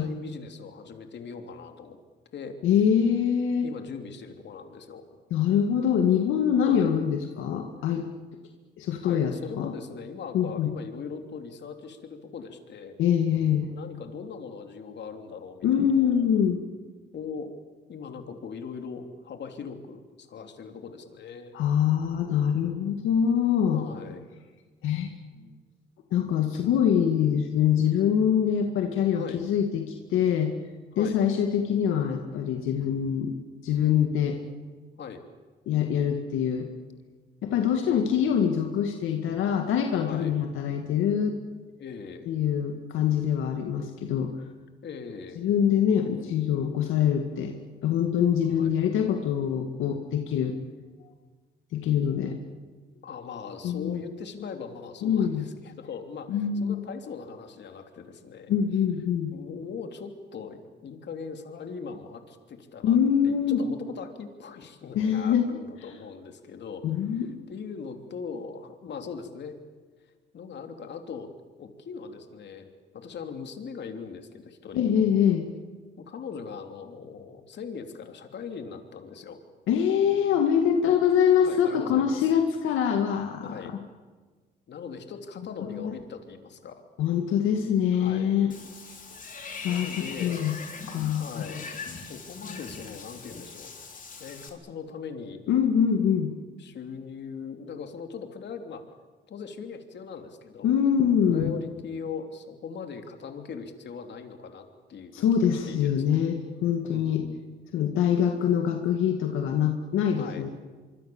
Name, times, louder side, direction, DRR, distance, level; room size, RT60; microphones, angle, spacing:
voice 1, 0.0-2.0 2.3-2.6 3.6-5.0 6.7-6.9 7.9-8.0 9.0-12.9 13.7-16.3 17.1-17.5 17.9-21.6 23.7-24.2 29.1-29.4 30.9-31.2 35.0-35.2 37.9-38.1 40.1-40.3 41.8-42.3 44.8-45.5 48.5-48.8 53.0-58.5 59.3-63.0 63.2-66.8 67.1-69.6 70.3-71.3 71.6-74.9 76.0-79.4 80.9-81.0 81.4-82.2 83.4-83.7 84.7-86.8 88.0-88.3 88.9-89.0 89.6-90.4 91.1-93.7 94.1-95.4 96.6-98.8 99.3-100.7 101.3-106.2 106.9-107.4 110.1-110.4, left 5 dB, 60° left, 6 dB, 3.2 m, -40 dB
voice 2, 2.6-3.7 5.3-8.1 8.8-9.7 10.3-10.7 13.0-13.7 15.6-16.6 21.5-23.8 24.8-25.1 26.1-30.5 31.0-33.3 33.6-34.4 35.7-36.7 37.4-41.3 42.3-44.5 45.4-47.5 47.8-50.6 51.7-52.4 53.6-54.0 55.0-55.5 56.3-56.8 58.5-59.5 62.8-63.6 64.9-65.5 66.8-67.3 74.7-75.5 79.7-83.8 85.7-85.9 87.0-88.5 89.6-90.6 90.9-91.5 95.5-96.3 100.6-101.5 105.1-107.2 107.7-110.5, left 8 dB, 90° left, 4 dB, 2.0 m, -24 dB
Water / Bathtub (filling or washing), 88.5-94.5, left 4 dB, 40° left, 4.0 m, -41 dB
25.0 x 24.5 x 7.2 m, 1.4 s
cardioid pair, 90°, 20 cm